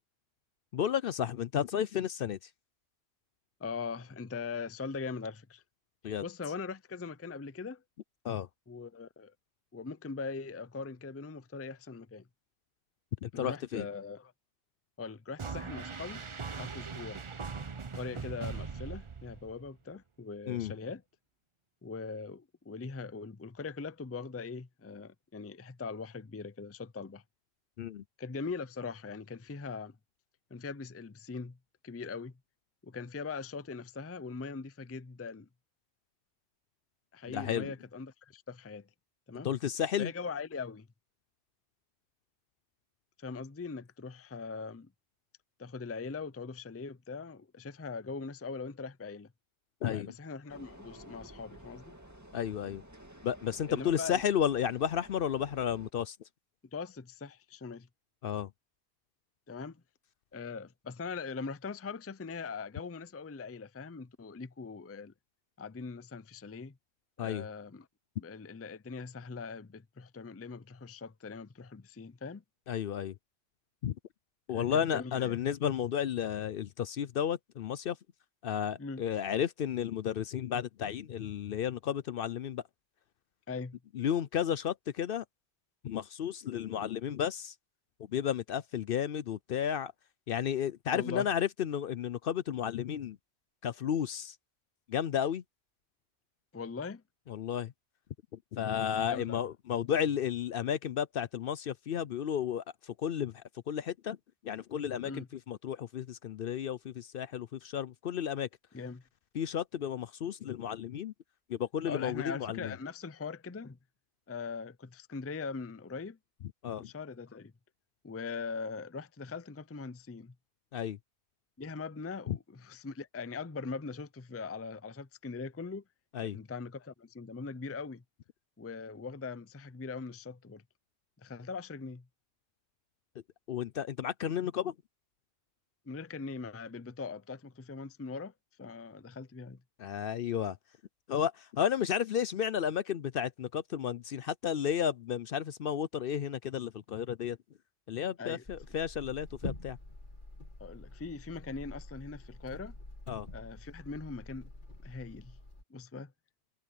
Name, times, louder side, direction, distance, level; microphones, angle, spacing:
voice 1, 0.7-2.4 6.0-6.2 8.2-8.5 13.2-13.9 20.5-20.7 27.8-28.0 37.3-37.7 39.4-40.1 49.8-50.1 52.3-52.8 53.2-56.2 58.2-58.5 67.2-67.4 72.7-73.2 73.8-74.0 74.5-78.0 78.4-82.6 83.9-85.2 85.8-87.5 88.1-89.9 90.3-93.2 93.6-94.4 94.9-95.4 97.3-97.7 98.5-104.2 104.4-108.5 109.3-111.1 111.5-112.7 116.6-116.9 120.7-121.0 122.3-122.4 126.1-126.4 133.5-134.7 139.8-140.6 141.1-147.4 147.9-149.8 153.1-153.3, left 9 dB, 60° left, 0.7 m, -33 dB
voice 2, 3.6-5.6 6.2-7.8 8.7-9.3 9.7-12.3 13.3-14.3 15.0-16.2 16.5-17.2 17.9-21.0 21.8-27.2 28.2-30.0 30.5-31.6 31.8-32.3 32.8-35.5 37.1-38.9 39.3-39.5 40.0-40.9 43.2-44.9 45.6-49.3 49.9-51.9 53.7-54.2 56.7-57.9 59.5-59.8 60.3-65.1 65.6-66.8 67.2-67.9 68.2-72.4 74.5-75.4 78.8-79.0 83.5-83.8 90.9-91.3 96.5-97.0 99.0-99.4 105.0-105.3 108.7-109.0 111.8-113.8 114.3-116.2 116.8-117.5 118.0-120.3 121.6-125.8 126.2-128.0 128.6-130.6 131.2-132.0 135.9-138.3 138.6-139.6 148.2-148.4 150.6-152.7 153.3-154.5 154.8-155.4 155.7-156.1, left 4 dB, 20° left, 0.4 m, -41 dB
sound 1, 15.4-19.7, right 5 dB, 30° right, 0.7 m, -40 dB
sound 2, 50.5-55.9, right 1 dB, 15° right, 2.5 m, -53 dB
sound 3, 148.4-155.6, left 2 dB, 45° left, 2.9 m, -46 dB
omnidirectional pair, 1.2 m